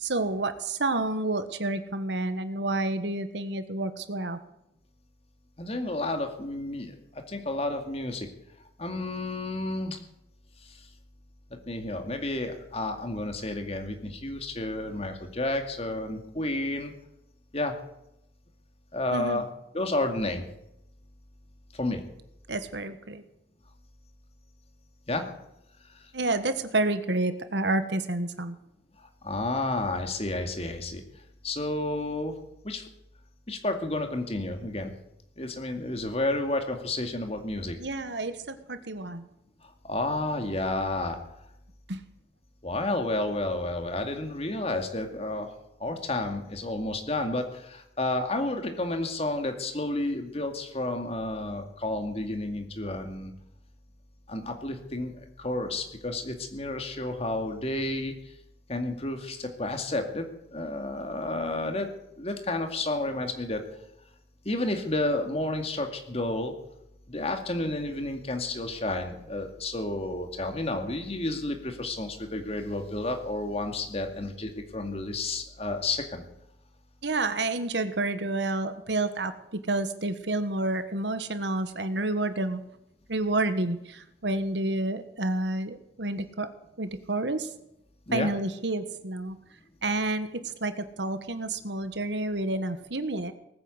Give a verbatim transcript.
So, what song would you recommend and why do you think it works well? I think a lot of mu- I think a lot of music. Um, Let me hear. Maybe uh, I'm gonna say it again. Whitney Houston, Michael Jackson, Queen. Yeah, Mhm. uh, those are the name for me. That's very great. Yeah. Yeah, that's a very great uh, artist and song. Ah, I see. I see. I see. So, which which part we're gonna continue again? It's. I mean, it's a very wide conversation about music. Yeah, it's a forty-one. Ah, yeah. Well, well, well, well, well. I didn't realize that uh, our time is almost done. But uh, I would recommend a song that slowly builds from a calm beginning into an an uplifting chorus because its mirrors show how they can improve step by step. That uh, that that kind of song reminds me that even if the morning starts dull, the afternoon and evening can still shine. Uh, so tell me now, do you usually prefer songs with a gradual build-up or ones that energetic from the least uh, second? Yeah, I enjoy gradual build up because they feel more emotional and rewarding. Rewarding when the uh, when the cho- when the chorus finally Yeah. hits now, and it's like a talking a small journey within a few minutes.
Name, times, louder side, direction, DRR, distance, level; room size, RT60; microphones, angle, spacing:
voice 1, 0.0-4.4 19.1-19.4 22.5-23.2 26.1-28.6 37.8-39.3 41.9-42.0 77.0-82.6 83.1-86.5 86.8-87.5 88.1-89.4 89.8-90.3 90.6-93.3, right 2 dB, 75° right, 10 dB, 1.5 m, -29 dB
voice 2, 5.6-8.3 8.8-10.0 10.6-10.9 11.7-16.9 17.5-17.7 18.9-19.5 19.7-20.5 21.7-22.0 25.1-25.3 26.0-26.1 29.2-31.0 31.4-32.4 32.6-32.9 33.5-34.9 35.4-37.8 39.6-41.2 42.6-45.5 45.8-53.3 54.3-58.3 58.7-61.9 62.2-63.6 64.4-66.5 67.1-76.2 88.1-88.3, left 2 dB, 35° left, 5 dB, 2.2 m, -31 dB
19.5 x 9.4 x 8.1 m, 0.82 s
head